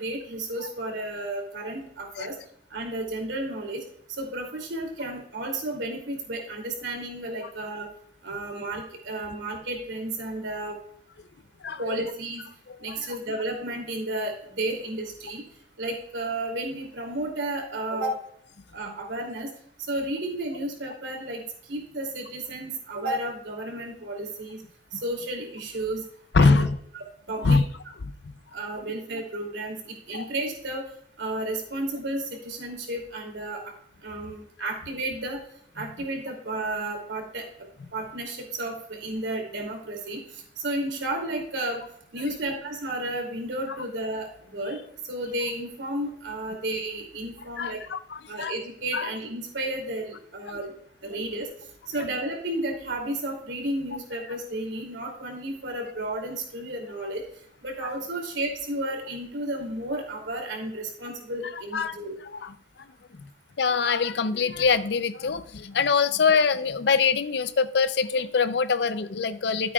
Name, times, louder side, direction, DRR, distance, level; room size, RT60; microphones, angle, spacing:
voice 1, 0.0-2.4 2.7-3.8 4.2-7.9 8.2-10.8 11.8-12.4 12.8-15.4 15.8-18.2 18.7-19.5 19.9-21.4 21.7-24.6 25.0-26.0 26.4-26.6 27.3-27.6 28.5-30.8 31.2-33.6 34.0-35.4 35.7-37.4 37.9-40.2 40.6-41.8 42.1-44.8 45.1-47.8 48.3-50.7 51.0-51.5 51.9-57.2 57.6-62.2, right 1 dB, 75° right, 2 dB, 2.7 m, -32 dB
voice 2, 11.6-12.0 12.7-13.1 24.9-25.0 26.3-26.8 27.4-27.6 28.0-28.1 30.1-30.3 47.6-48.5 48.9-49.1 50.5-50.6 57.8-57.9 61.7-62.0 62.4-62.9 63.1-63.3 63.6-69.7, left 5 dB, 60° left, 13 dB, 0.5 m, -24 dB
13.5 x 8.4 x 2.3 m, 0.68 s
head